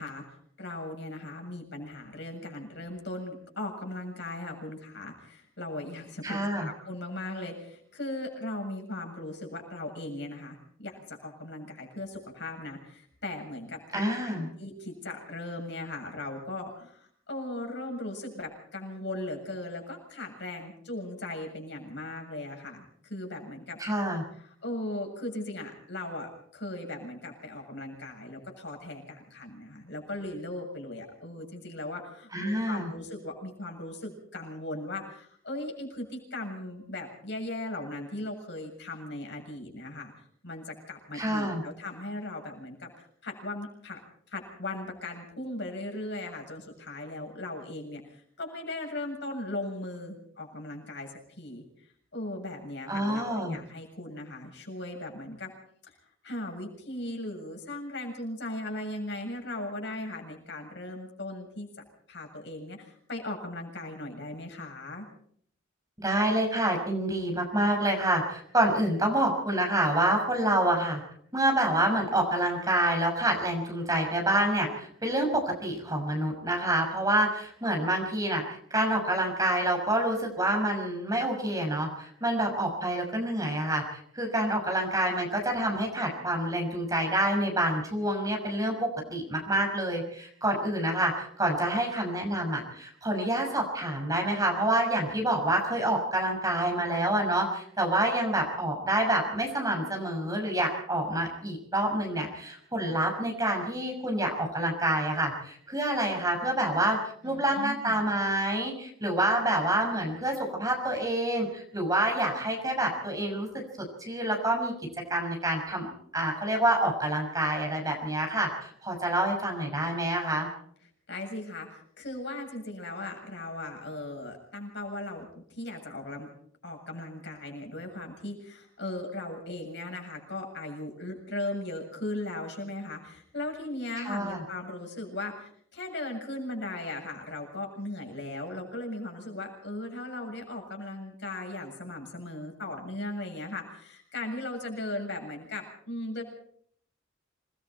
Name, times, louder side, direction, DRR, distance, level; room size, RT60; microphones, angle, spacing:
voice 1, 0.0-23.8 24.4-44.0 44.3-51.6 52.1-55.5 55.8-55.9 56.2-61.7 62.1-65.1 107.2-108.0 121.1-126.3 126.6-146.2, left 2 dB, 60° left, 2 dB, 7.4 m, -38 dB
voice 2, 6.2-6.7 13.9-14.5 23.8-24.2 32.3-32.9 41.1-41.6 52.9-53.6 66.0-71.0 71.3-107.0 107.2-113.6 114.0-114.7 115.1-120.5 134.0-134.4, right 1 dB, 20° right, 2 dB, 6.0 m, -27 dB
27.5 x 21.0 x 4.4 m, 0.62 s
head